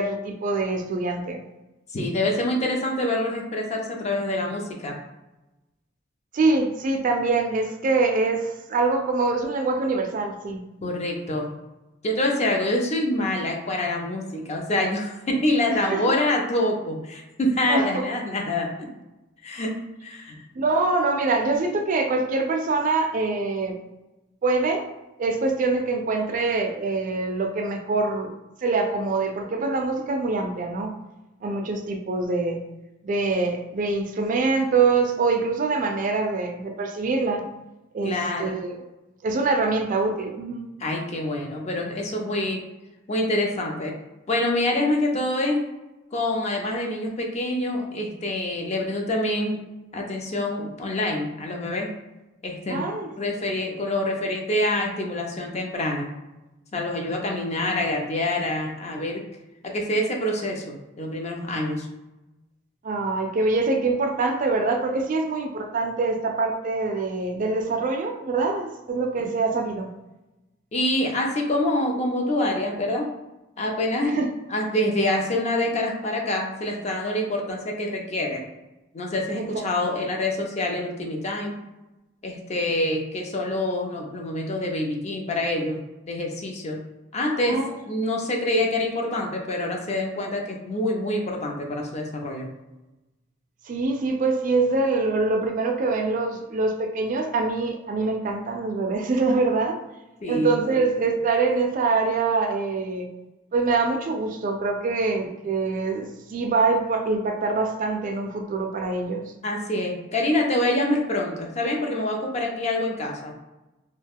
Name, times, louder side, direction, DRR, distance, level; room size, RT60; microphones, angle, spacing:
voice 1, 0.0-1.4 6.3-10.6 15.9-16.0 17.6-18.0 20.5-23.8 24.4-24.8 25.2-28.3 28.6-30.9 31.4-32.6 33.0-37.4 37.9-38.9 39.2-40.7 52.7-53.1 53.4-53.5 62.8-69.9 74.0-74.3 79.4-79.6 87.5-87.7 93.7-99.8 100.3-103.1 103.5-109.3, right 3 dB, 45° right, 4 dB, 0.3 m, -24 dB
voice 2, 1.9-5.0 10.8-11.5 12.0-18.9 19.4-19.7 20.0-20.4 38.0-38.6 40.8-42.6 43.1-43.9 44.3-45.6 46.1-49.6 49.9-51.9 52.4-52.9 53.2-56.1 56.7-59.2 59.6-61.9 69.2-69.4 70.7-73.1 73.6-74.2 74.5-78.4 78.9-81.5 82.2-85.8 86.1-86.8 87.1-87.6 87.9-92.5 100.2-100.5 109.4-113.3, left 1 dB, 35° left, 1 dB, 0.4 m, -26 dB
2.3 x 2.1 x 3.4 m, 1.0 s
head